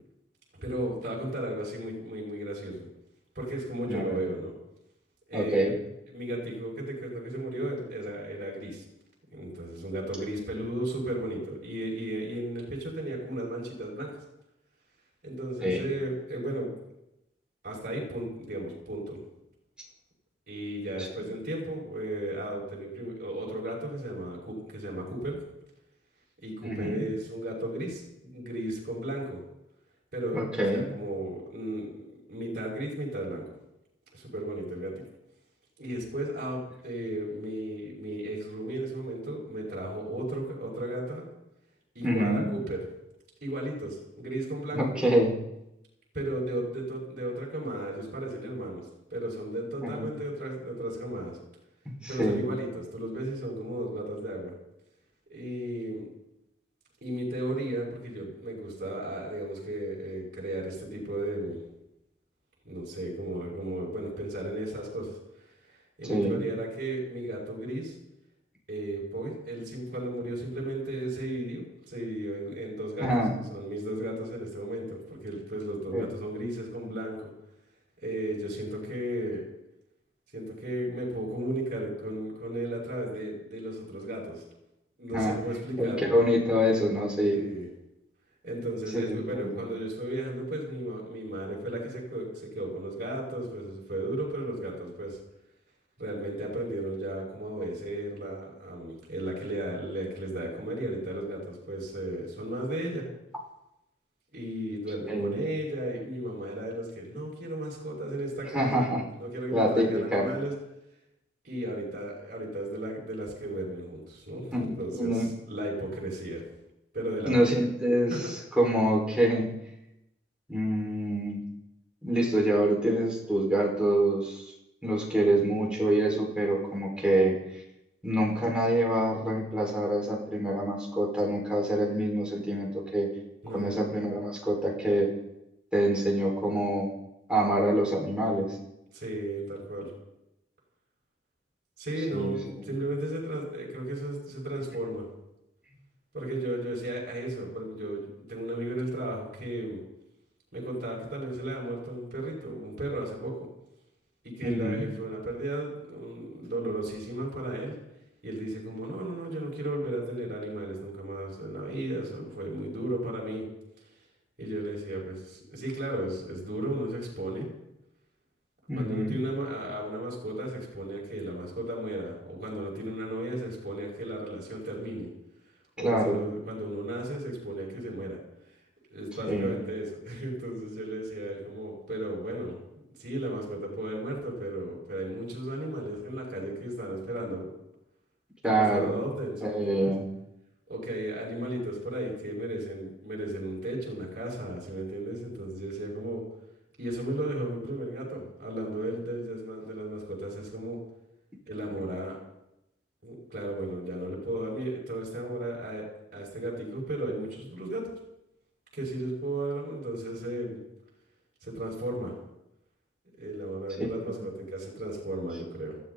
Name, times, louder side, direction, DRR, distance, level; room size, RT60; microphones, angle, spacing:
voice 1, 0.5-2.9 3.3-4.5 5.3-5.7 6.1-8.8 9.3-14.2 15.2-16.7 17.6-19.2 20.5-25.4 26.4-29.4 30.1-30.4 30.7-32.0 32.3-33.4 34.1-35.0 35.8-41.3 41.9-42.8 43.4-44.8 46.1-51.4 52.1-54.5 55.3-56.1 57.0-61.6 62.6-65.2 65.7-67.9 68.7-73.1 73.5-77.3 78.0-79.5 80.3-84.4 85.0-86.4 87.3-87.7 88.4-95.2 96.0-103.1 104.3-110.6 111.4-116.4 116.9-117.5 118.1-118.2 133.4-133.7 138.9-139.9 141.8-145.1 146.1-149.8 150.5-153.5 154.2-157.7 158.2-163.5 164.4-167.5 168.7-175.1 175.8-178.2 178.9-182.6 182.9-187.5 188.5-189.9 190.7-196.2 196.8-200.8 201.5-202.2 203.0-207.9 208.7-210.6 211.4-212.1 213.2-215.8, right 1 dB, 55° right, -5 dB, 5.9 m, -35 dB
voice 2, 3.9-4.2 5.3-5.7 15.6-15.8 26.6-27.1 30.3-30.8 42.0-42.4 44.7-45.4 49.8-50.0 51.8-52.4 66.1-66.4 73.0-73.4 75.9-76.1 85.1-85.4 85.8-87.4 88.9-89.6 105.1-105.4 108.5-109.0 109.5-110.3 114.5-115.3 117.2-118.2 118.6-119.5 120.5-121.4 122.0-124.4 124.8-127.3 128.0-133.1 133.5-135.1 135.7-136.9 137.3-138.6 142.1-142.6 154.4-154.8 168.7-169.2 175.8-176.2 179.3-179.5 188.4-188.9 189.4-190.0 213.8-214.2, right 1 dB, 5° right, -3 dB, 5.1 m, -26 dB
20.5 x 15.5 x 4.2 m, 0.85 s
head